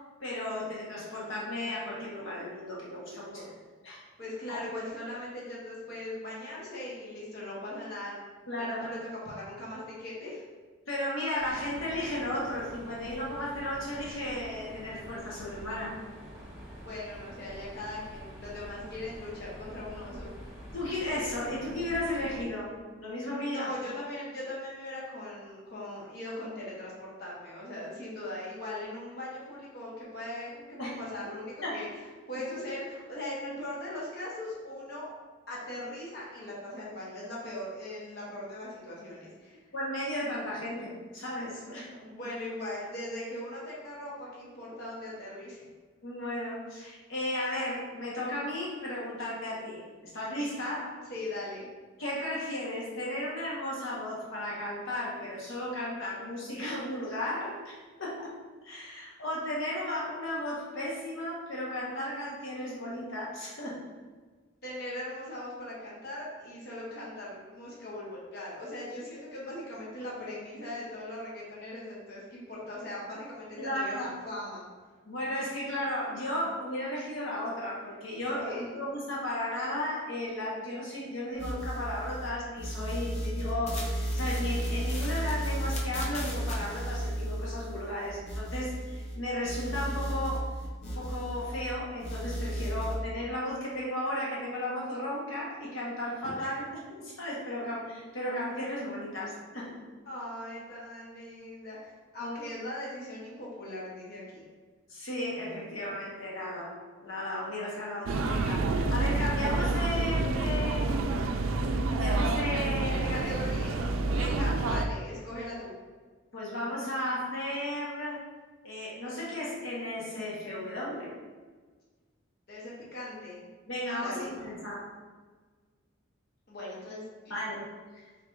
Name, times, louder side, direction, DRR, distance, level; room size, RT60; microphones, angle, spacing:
voice 1, 0.2-3.5 3.8-4.0 4.5-4.6 8.5-8.9 10.9-16.0 20.7-22.7 23.0-23.7 30.8-31.0 31.6-31.8 32.4-32.5 39.7-41.8 46.0-51.0 52.0-58.4 58.6-63.8 73.6-74.1 75.0-90.5 90.8-99.8 102.2-102.4 104.9-106.8 107.0-111.0 111.9-113.3 114.1-114.7 116.3-118.2 118.6-121.1 123.7-124.9 127.3-127.7, left 1 dB, 80° left, -5 dB, 1.0 m, -35 dB
voice 2, 4.2-8.2 8.5-10.4 16.8-20.3 23.5-31.9 32.3-35.1 35.5-39.6 41.6-45.7 51.1-51.7 64.6-74.6 78.3-78.8 100.1-104.4 113.1-113.8 114.6-115.8 122.5-123.5 124.0-124.3 126.5-127.4, left 1 dB, 55° left, -6 dB, 1.0 m, -40 dB
Mechanisms, 11.4-22.4, equal, 15° right, 0.8 m, -46 dB
sound 1, 81.4-82.3 82.5-89.2 89.4-91.7 92.0-93.0, equal, 35° left, 0.7 m, -34 dB
sound 2, 108.1-114.9, right 2 dB, 85° right, 0.3 m, -28 dB
3.8 x 2.3 x 4.5 m, 1.4 s
head